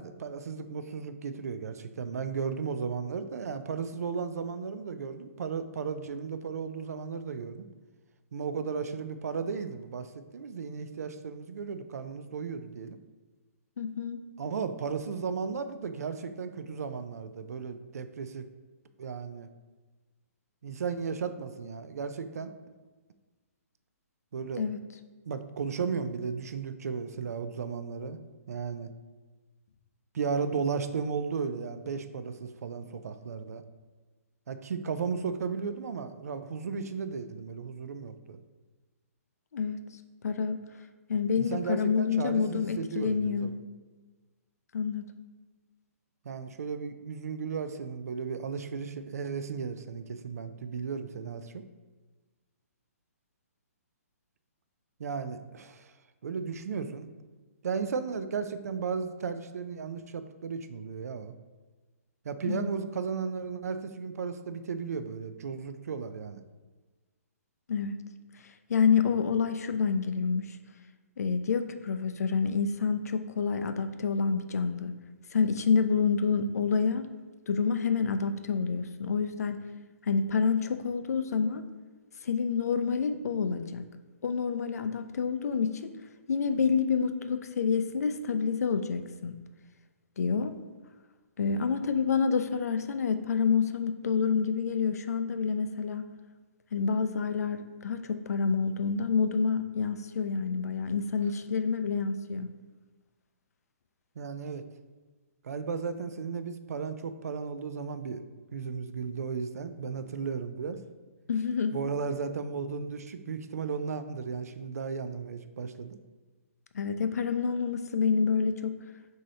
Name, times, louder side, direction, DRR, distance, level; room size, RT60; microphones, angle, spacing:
voice 1, 0.0-7.7 8.3-13.0 14.4-18.5 19.0-19.5 20.6-22.5 24.3-24.7 25.3-28.2 28.5-28.9 30.1-33.6 34.5-38.4 41.4-43.6 46.3-51.6 55.0-55.9 56.2-57.1 57.6-61.3 62.3-66.4 104.2-104.6 105.4-108.2 108.5-110.8 111.7-116.0, right 5 dB, 80° right, 10 dB, 0.4 m, -35 dB
voice 2, 13.8-14.2 24.6-24.8 39.5-39.8 40.2-40.6 41.1-43.5 44.7-45.1 62.4-62.7 67.7-68.0 68.7-70.5 71.2-74.9 75.3-77.1 77.5-79.6 80.0-81.6 82.2-83.8 84.2-85.9 86.3-89.3 90.2-90.6 91.4-96.1 96.7-102.5 111.3-111.8 116.7-118.8, left 5 dB, 85° left, 9 dB, 0.4 m, -28 dB
6.2 x 2.8 x 2.7 m, 1.3 s
hypercardioid pair, 160°, 8 cm